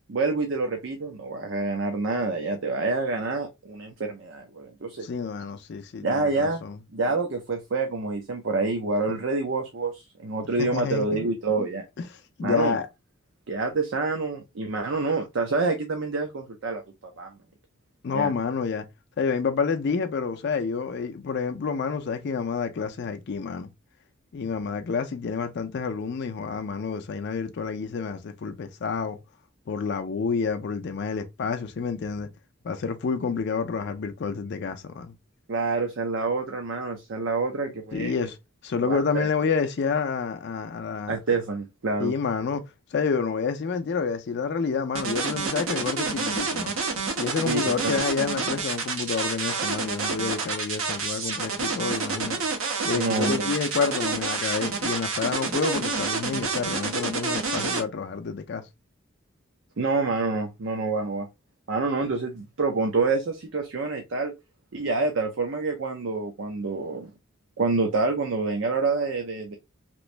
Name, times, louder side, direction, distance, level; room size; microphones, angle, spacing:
voice 1, 0.1-5.1 6.0-6.6 6.9-11.9 12.4-12.8 13.5-17.3 18.1-18.3 35.5-38.3 38.8-39.3 41.1-42.1 47.5-47.6 52.9-53.5 59.8-61.3 61.7-64.3 64.7-67.1 67.6-69.6, right 3 dB, 65° right, 0.5 m, -27 dB
voice 2, 5.0-6.8 10.6-11.3 11.6-11.7 12.4-12.9 18.0-18.8 19.2-23.7 24.3-29.2 29.7-32.3 32.6-35.1 37.9-38.4 38.6-41.1 42.0-42.6 42.9-46.7 47.2-52.4 52.8-58.6 62.0-62.1, left 5 dB, 55° left, 0.4 m, -29 dB
plastic lead, 44.9-57.8, right 4 dB, 85° right, 1.0 m, -28 dB
3.0 x 2.6 x 3.1 m
head